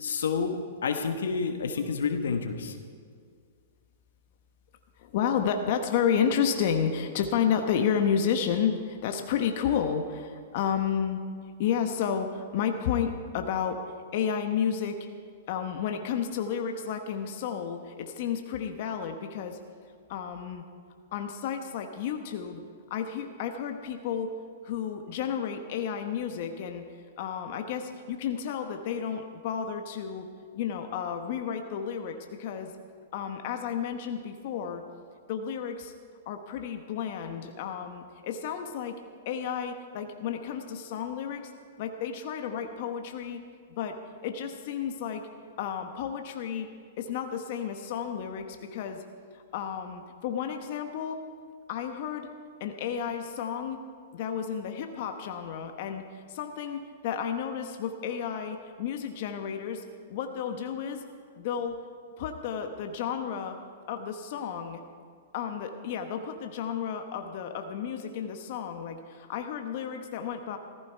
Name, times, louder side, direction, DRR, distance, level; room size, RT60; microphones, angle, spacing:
voice 1, 0.0-2.7, left 5 dB, 80° left, 6 dB, 1.2 m, -29 dB
voice 2, 5.0-11.2 11.6-13.8 14.1-15.0 15.5-19.6 20.1-20.6 21.1-22.6 22.9-24.3 24.6-26.8 27.2-30.3 30.5-32.7 33.1-34.8 35.3-35.9 36.3-39.0 39.2-41.5 41.8-43.4 43.8-44.0 44.2-45.3 45.6-46.7 47.0-49.0 49.3-51.2 51.7-52.3 52.6-53.8 54.1-59.8 60.1-61.0 61.4-61.8 62.2-63.6 63.9-64.8 65.3-70.6, left 8 dB, 55° left, 6 dB, 1.1 m, -31 dB
15.5 x 14.5 x 4.6 m, 2.1 s
hypercardioid pair, 120°, 0 cm